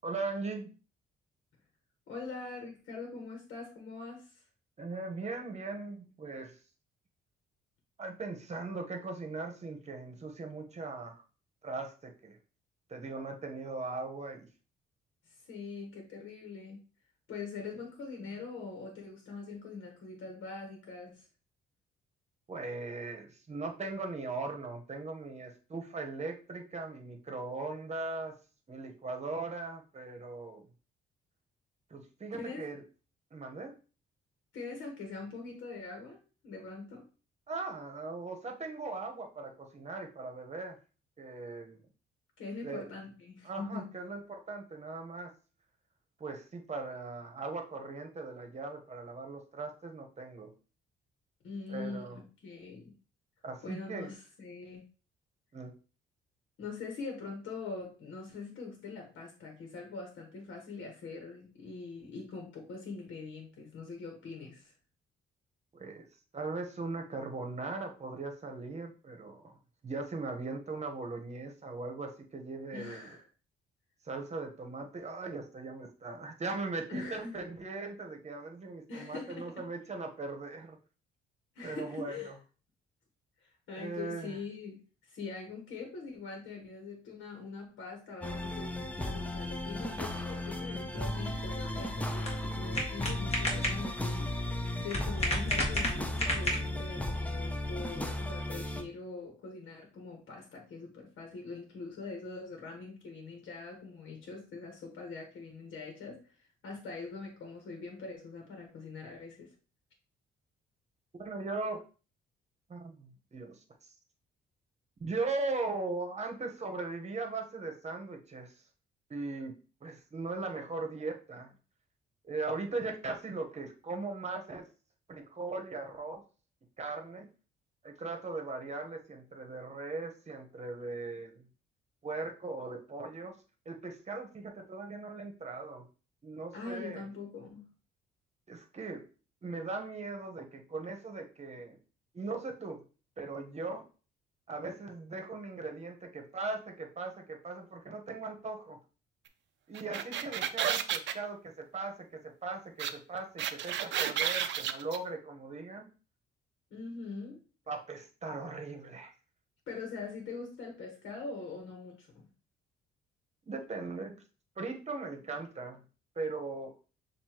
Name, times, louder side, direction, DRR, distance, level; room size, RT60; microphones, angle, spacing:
voice 1, 0.0-0.8 4.8-6.6 8.0-11.2 11.6-12.4 12.9-14.5 22.5-28.4 28.7-30.6 31.9-32.8 33.3-33.7 37.5-40.8 41.2-41.8 42.6-42.8 43.4-45.3 46.2-50.5 51.7-52.2 53.4-54.1 55.5-55.7 65.7-66.0 66.3-69.6 69.8-73.1 74.0-80.8 81.6-82.3 83.8-84.4 111.2-111.8 112.7-113.6 115.0-118.5 119.1-119.5 119.8-121.5 122.2-124.6 125.1-126.2 126.8-127.3 127.8-131.4 132.0-133.4 133.6-135.9 136.2-137.0 138.5-139.0 139.4-141.8 142.1-142.8 143.2-143.8 144.5-148.8 149.7-155.9 157.7-159.1 163.5-164.2 164.6-165.8 166.2-166.8, right 3 dB, 35° right, 4 dB, 1.1 m, -39 dB
voice 2, 2.1-4.4 15.2-16.8 17.3-21.3 32.4-32.7 34.5-36.2 36.4-37.0 42.4-43.9 51.4-52.9 53.6-54.8 56.6-64.7 72.7-73.2 76.9-77.3 78.9-79.6 81.5-82.3 83.4-109.5 122.8-122.9 136.5-137.7 156.7-157.4 159.7-162.3, left 4 dB, 75° left, 2 dB, 1.3 m, -43 dB
sound 1, 88.2-98.8, left 1 dB, 5° left, 0.6 m, -35 dB
sound 2, 91.3-96.9, left 1 dB, 30° left, 1.7 m, -34 dB
sound 3, 149.7-151.1 152.8-152.9 153.2-155.0, right 10 dB, 65° right, 0.5 m, -31 dB
6.7 x 2.7 x 3.0 m, 0.35 s
cardioid pair, 90°, 20 cm